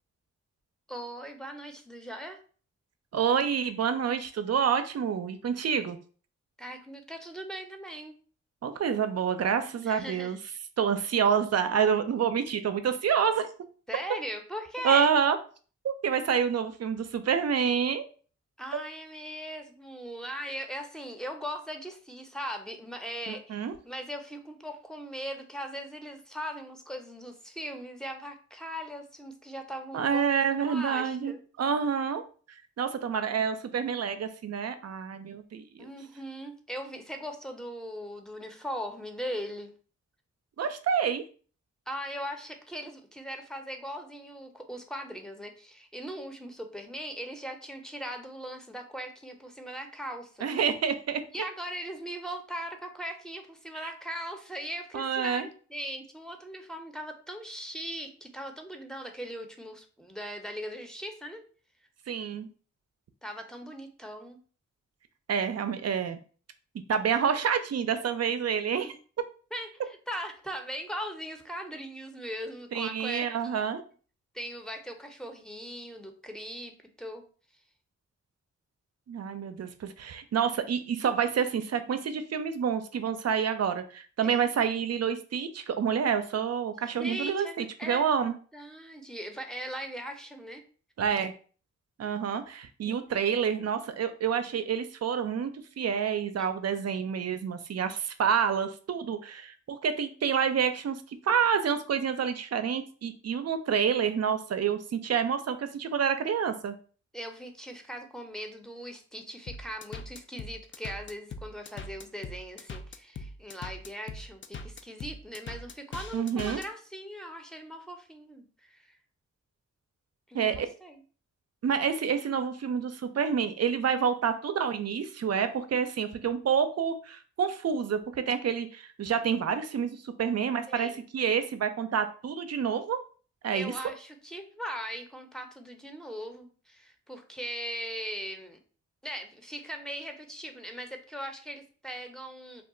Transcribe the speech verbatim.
Oi, boa noite, tudo jóia? Oi, boa noite, tudo ótimo. E contigo? Tá, e comigo tá tudo bem também. Uma coisa boa, graças a Deus. Estou ansiosa. Ai, não, não vou mentir, estou muito ansiosa. Sério? Por quê? Aham, porque vai sair o novo filme do Superman. Ai, é mesmo. Ai, eu, é assim, eu gosto da D C, sabe? Ma- é, Uhum. mas eu fico um pouco com medo, que às vezes eles fazem umas coisas nos filmes e avacalham os filmes que já estavam bons, É você não verdade. acha? Aham. Nossa, tomara. É o Superman Legacy, né? Ai, meu Deus. Uhum. Eu vi. Você gostou do, do uniforme dele? Gostei. Ah, eu achei que eles quiseram fazer igualzinho os quadrinhos, né? E no último Superman, eles já tinham tirado o lance da cuequinha por cima da calça. E agora eles me voltaram com a cuequinha por cima da calça. E eu fiquei assim, ai, É. gente, o outro uniforme tava tão chique, tava tão bonitão daquele último da, da Liga da Justiça, né? Sim. Tava tão bonitão. É, realmente. É. E tá bem arrochadinho dessa vez ele, hein? Tá, tá bem igualzinho os quadrinhos mesmo, com a Sim, cuequinha. aham. Tem, o- vai ter o cachorrinho do Krypto. Ai, meu Deus. pois- Nossa, e, e só vai ser assim, sequência de filmes bons que vão sair agora. Também vai sair Lilo e Stitch. Ô, mulher, eu sou o cachorrinho do Lilo Gente, e Stitch, porque é, eu é amo. verdade. Vai- É live action, né? É, aham. E o trailer, nossa, eu, eu achei, eles foram muito fiéis ao desenho mesmo, assim, as falas, tudo. Porque tem, tem live actions que fazem umas coisinhas ali diferentes. E, e no trailer, nossa, eu senti a emoção que eu senti quando era criança. Eu vi- tinha ficado com medo do Stitch ficar muito esquisito, porque às vezes quando vai fazer os desenhos assim em live action fica esquisito, né? Mas não ficou, não, ficou uma Uhum. gracinha. Eu achei ele mó fofinho. Eu É, gostei. Mas esse, esse novo filme do Superman, ele vai voltar tudo ao início, é? Porque assim, eu fiquei um pouco confusa, porque tem aquele. Já tem vários filmes do Superman, mas parece Tem. que esse vai contar tudo de novo. É Eu isso? acho que vai contar tudo de novo, porque é, fica meio repetitivo, né? Mas é porque eu acho que eles pegam.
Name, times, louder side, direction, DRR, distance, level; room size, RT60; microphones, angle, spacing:
voice 1, 0.9-2.4 6.6-8.2 9.8-10.4 13.9-15.1 18.6-30.3 30.6-31.4 35.8-39.7 41.9-50.5 51.3-61.4 63.2-64.4 68.8-68.9 69.5-73.6 74.3-76.7 77.0-77.2 84.2-84.5 87.0-88.2 88.5-90.6 96.4-96.5 107.1-118.9 120.3-121.0 124.3-124.4 130.7-131.0 133.5-138.6 139.0-142.6, equal, ahead, 4 dB, 0.7 m, -39 dB
voice 2, 3.1-6.0 8.6-10.4 10.8-13.5 14.8-15.4 15.8-18.0 23.3-23.7 29.9-32.2 32.8-35.9 40.6-41.2 50.4-51.2 53.8-53.9 54.9-55.5 62.1-62.5 65.3-66.2 66.9-68.9 72.7-73.8 79.1-88.3 91.0-91.3 92.0-95.5 95.8-106.8 116.1-116.6 120.3-120.7 121.6-133.0 133.4-133.7, right 7 dB, 60° right, 10 dB, 0.5 m, -28 dB
sound 1, 109.5-116.7, left 3 dB, 40° left, 0.4 m, -41 dB
2.3 x 2.1 x 3.7 m, 0.41 s
cardioid pair, 40°, 30 cm